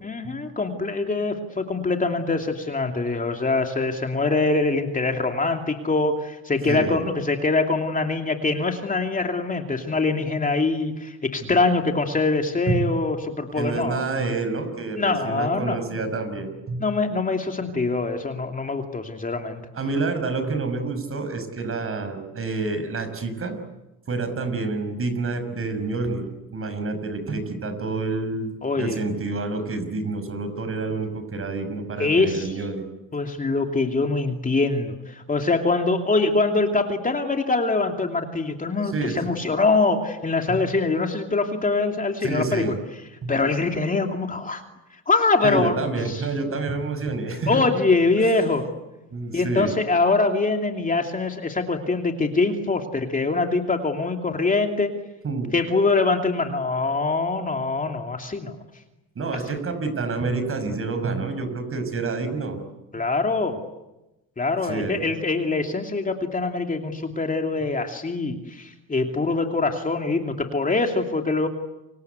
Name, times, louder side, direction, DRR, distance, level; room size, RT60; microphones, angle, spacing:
voice 1, 0.0-14.1 15.0-15.8 16.8-19.6 28.6-29.0 32.0-32.6 33.1-42.7 43.3-44.6 44.9-45.8 46.0-46.3 47.5-48.6 49.3-54.9 55.5-58.5 62.9-63.6 64.4-71.5, left 3 dB, 25° left, 4 dB, 2.8 m, -23 dB
voice 2, 13.5-16.8 19.7-23.5 24.1-26.3 26.5-28.5 28.8-32.8 38.9-39.3 40.5-40.6 42.2-42.8 43.2-43.3 45.4-47.6 49.1-49.7 55.2-55.5 59.2-62.6 64.6-65.1, right 3 dB, 40° right, 9 dB, 6.0 m, -28 dB
28.5 x 24.5 x 8.3 m, 0.97 s
cardioid pair, 95°, 34 cm